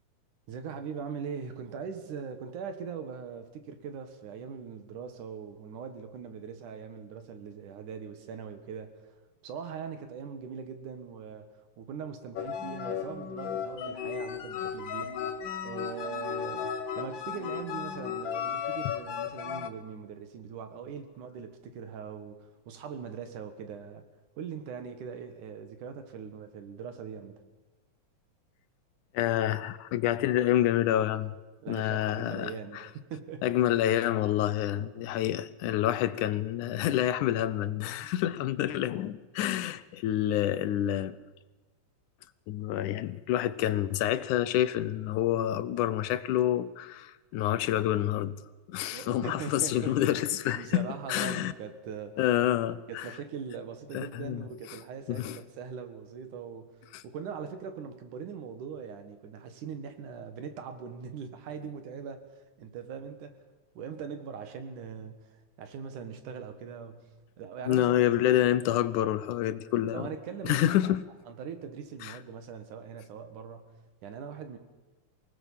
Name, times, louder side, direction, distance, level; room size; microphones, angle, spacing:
voice 1, 0.5-8.9 9.4-15.3 15.6-24.0 24.4-27.4 31.6-33.4 48.9-50.0 50.5-52.2 52.9-56.7 57.0-63.4 63.7-67.1 67.4-68.0 69.9-71.0 71.3-73.7 74.0-74.6, right 6 dB, 85° right, 3.2 m, -41 dB
sound 1, 12.3-19.7, left 8 dB, 60° left, 1.2 m, -35 dB
voice 2, 29.1-31.4 31.7-32.9 33.4-41.2 42.5-48.4 48.7-51.5 52.2-53.1 53.9-54.4 55.1-55.4 56.9-57.0 67.7-70.1 70.4-71.0 72.0-72.2, left 12 dB, 85° left, 2.4 m, -28 dB
24.0 x 18.5 x 7.5 m
omnidirectional pair, 3.5 m